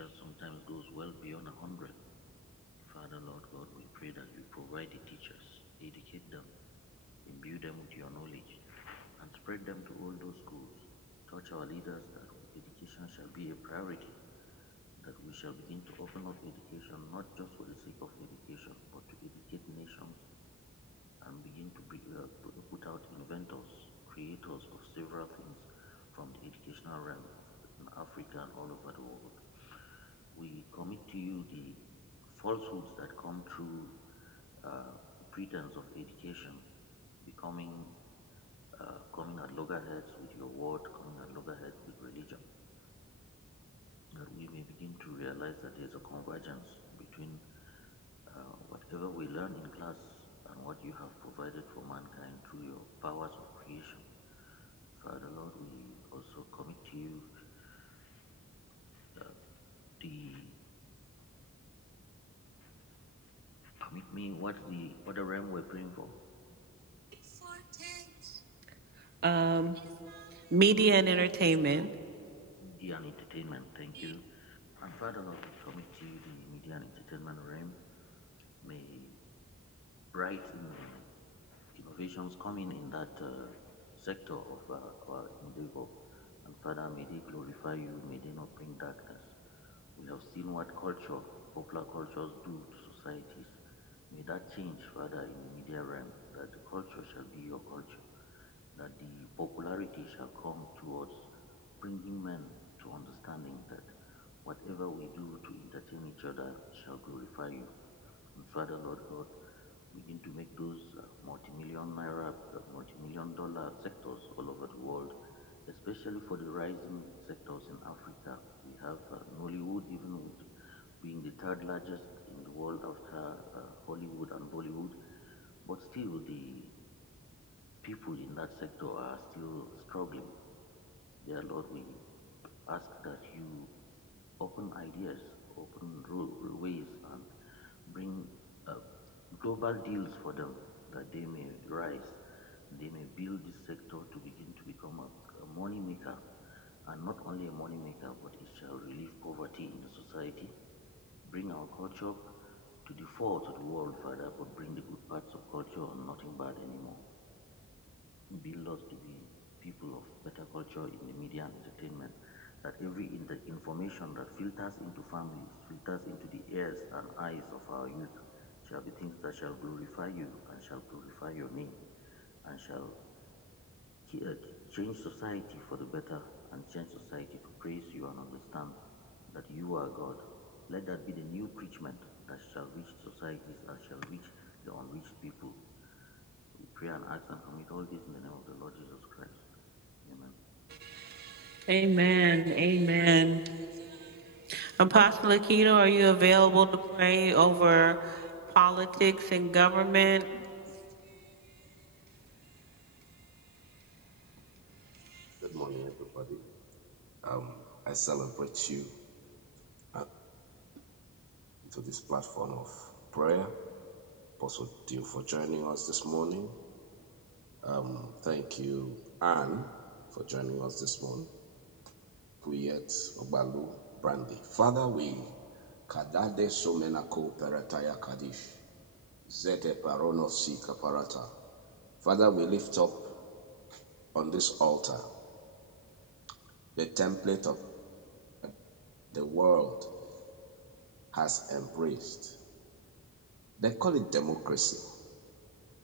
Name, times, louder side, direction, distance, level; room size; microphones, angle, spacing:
voice 1, 0.0-2.0 2.8-6.5 7.3-10.8 11.3-14.1 14.6-14.7 15.0-20.2 21.2-27.4 27.8-31.8 32.4-35.0 35.3-36.6 37.2-37.9 38.7-42.4 44.1-47.9 48.3-54.0 54.3-58.2 58.9-59.4 60.0-60.5 62.6-62.7 63.6-66.2 72.6-78.1 78.6-79.2 80.1-81.0 81.5-83.6 84.0-101.3 101.8-107.7 108.0-126.7 127.8-130.3 131.2-132.0 132.7-133.7 134.4-138.3 138.6-138.9 139.3-140.6 140.9-150.5 151.2-157.0 158.3-159.3 159.6-171.8 172.0-173.0 174.1-178.8 179.3-180.3 180.7-186.2 186.5-189.4 190.0-190.4, left 3 dB, 65° left, 0.8 m, -45 dB
voice 2, 67.4-68.4 69.2-69.8 70.1-71.9 74.0-74.1 190.7-198.3 198.5-200.4 205.1-205.2, right 5 dB, 45° right, 0.8 m, -26 dB
voice 3, 205.4-206.4 207.2-207.5 207.9-208.9 209.9-210.1 211.7-213.5 214.4-216.5 217.6-219.7 220.1-221.3 222.4-223.7 224.0-225.3 225.9-228.6 229.3-231.3 232.0-233.0 233.7-233.8 234.1-235.1 236.8-237.6 238.4-238.5 239.1-239.8 241.1-242.4 243.6-244.8, right 6 dB, 90° right, 0.5 m, -32 dB
27.0 x 22.5 x 9.3 m
head